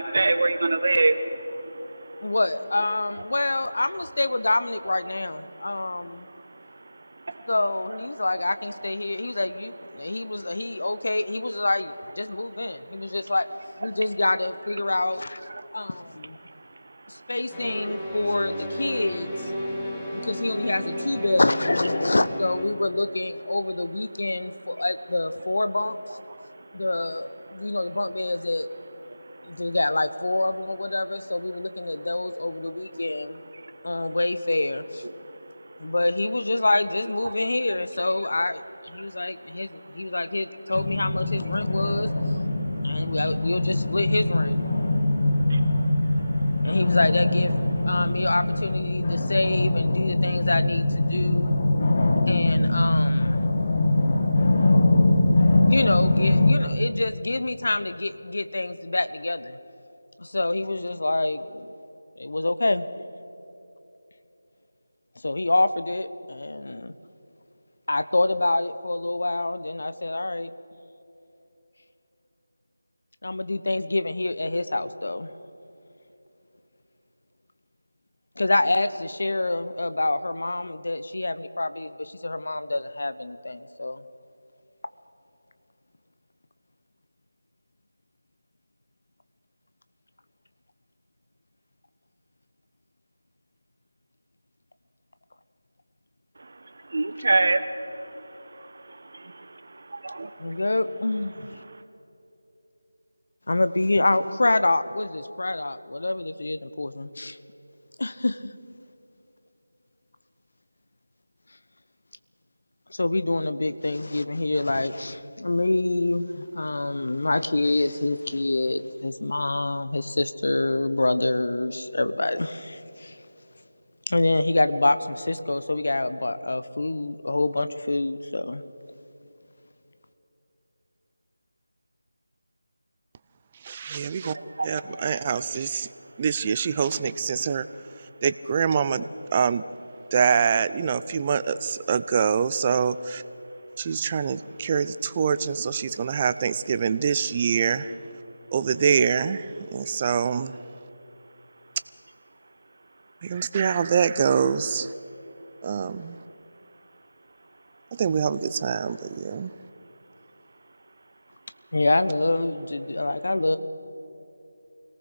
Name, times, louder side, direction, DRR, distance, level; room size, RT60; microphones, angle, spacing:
voice 1, 0.0-2.3 7.3-7.5 15.5-15.7 18.8-18.9 26.4-26.5 37.2-37.3 45.5-45.6 96.9-98.1 98.9-100.5 134.2-134.7 135.0-135.1, right 2 dB, 55° right, 9 dB, 1.2 m, -26 dB
voice 2, 2.2-6.3 7.5-13.5 13.8-15.5 15.7-16.4 17.1-19.5 20.1-26.0 26.7-28.7 29.4-33.4 33.8-35.0 35.8-42.1 42.8-44.5 46.6-51.5 52.3-53.4 55.7-59.6 60.2-61.7 62.2-62.9 65.2-66.9 67.9-70.5 73.2-75.3 78.4-84.0 100.4-101.5 103.5-107.4 108.0-108.5 112.9-123.2 124.1-128.6 161.7-163.6, left 2 dB, 60° left, 12 dB, 1.1 m, -26 dB
sound 1, 17.5-22.6, equal, 10° left, 2.8 m, -33 dB
sound 2, 40.7-56.5, left 2 dB, 40° left, 1.8 m, -22 dB
voice 3, 133.6-134.4 134.6-135.9 136.2-137.7 138.2-139.1 139.3-139.6 140.1-143.2 143.8-147.9 148.5-150.6 153.2-154.9 155.6-156.2 158.0-159.5, right 6 dB, 25° right, 14 dB, 0.5 m, -24 dB
25.0 x 18.5 x 6.5 m, 3.0 s
figure-of-eight pair, 165°, 0 cm